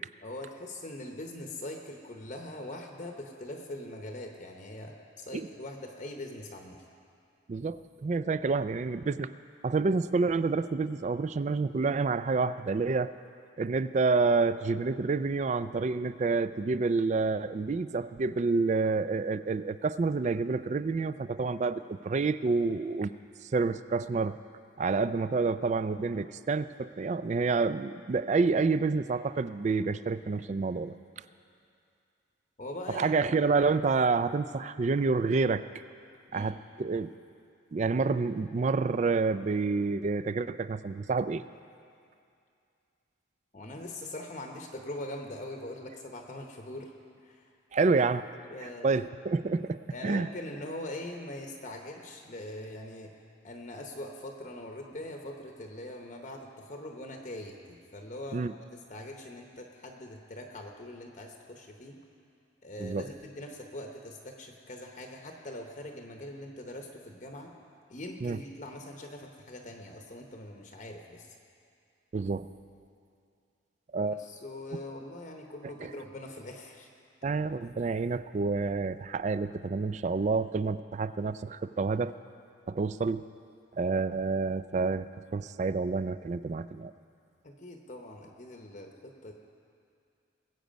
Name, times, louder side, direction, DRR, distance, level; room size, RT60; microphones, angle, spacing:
voice 1, 0.2-6.8 32.6-33.5 36.3-36.6 43.5-46.9 47.2-47.5 48.5-49.0 49.9-53.1 53.4-58.4 58.7-62.0 62.6-67.5 67.9-71.3 74.0-76.9 87.4-89.3, left 1 dB, 40° left, 2 dB, 0.8 m, -42 dB
voice 2, 7.5-9.3 9.6-13.1 13.6-23.1 23.4-24.4 24.8-30.9 32.9-35.6 36.3-37.1 37.7-41.4 47.7-48.3 48.6-50.3 58.3-58.5 62.8-63.1 68.2-68.4 72.1-72.5 73.9-74.2 75.8-75.9 77.2-82.1 82.7-83.2 83.8-86.9, right 4 dB, 35° right, 14 dB, 0.3 m, -28 dB
21.0 x 8.0 x 5.2 m, 2.5 s
head